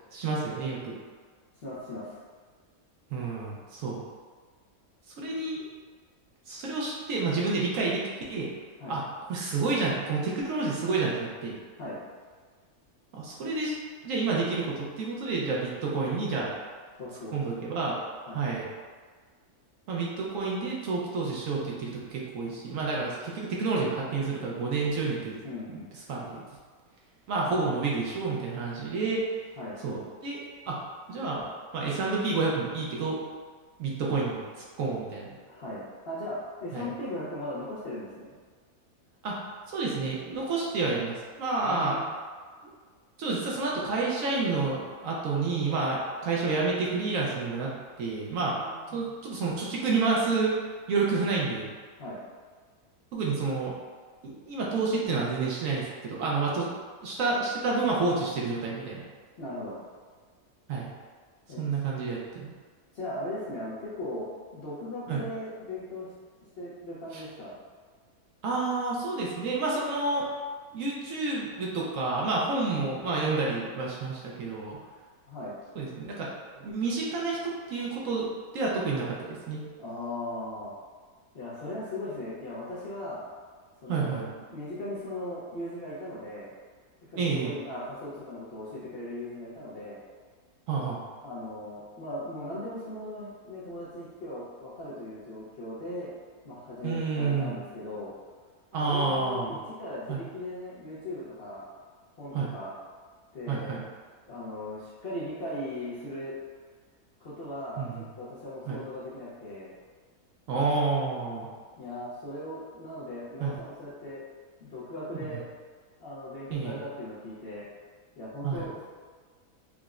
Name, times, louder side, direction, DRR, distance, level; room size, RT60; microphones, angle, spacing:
voice 1, 0.1-1.0 3.1-4.0 5.2-5.6 6.5-8.5 8.9-9.0 9.3-11.5 13.1-13.8 14.0-16.5 17.3-18.0 18.3-18.7 19.9-25.4 25.7-25.8 26.1-26.4 27.3-29.2 29.8-30.8 31.1-31.4 31.7-33.2 33.8-35.3 36.7-36.9 39.2-39.4 39.7-42.0 43.2-47.7 48.0-48.5 48.9-50.6 50.9-51.7 53.1-53.7 54.2-56.7 57.0-59.0 60.7-60.9 61.6-62.5 65.1-65.2 67.1-67.2 68.4-70.3 70.7-74.8 75.8-78.3 78.5-79.6 83.9-84.3 87.2-87.5 90.7-91.0 96.8-97.6 98.7-99.6 100.1-100.2 102.3-102.5 103.5-103.8 107.8-108.1 108.7-108.8 110.5-111.5 113.4-113.6 115.1-115.4 116.5-116.8 118.4-118.7, right 3 dB, 70° right, -3 dB, 0.9 m, -29 dB
voice 2, 1.6-2.2 8.8-9.0 11.8-12.0 17.0-17.4 18.3-18.4 25.4-25.9 29.6-29.8 35.5-38.3 41.6-42.1 48.6-49.1 52.0-52.2 59.4-59.8 61.5-61.6 62.9-66.1 66.6-67.6 72.8-72.9 75.3-75.6 79.8-80.7 81.3-83.2 83.8-86.5 87.1-90.0 91.2-96.1 96.4-98.1 98.8-101.7 102.2-102.8 103.3-103.7 104.3-106.4 107.2-109.7 111.8-114.2 114.6-115.4 116.0-117.6 118.2-118.8, left 1 dB, 55° left, -9 dB, 0.7 m, -38 dB
4.8 x 2.1 x 2.4 m, 1.5 s
omnidirectional pair, 1.6 m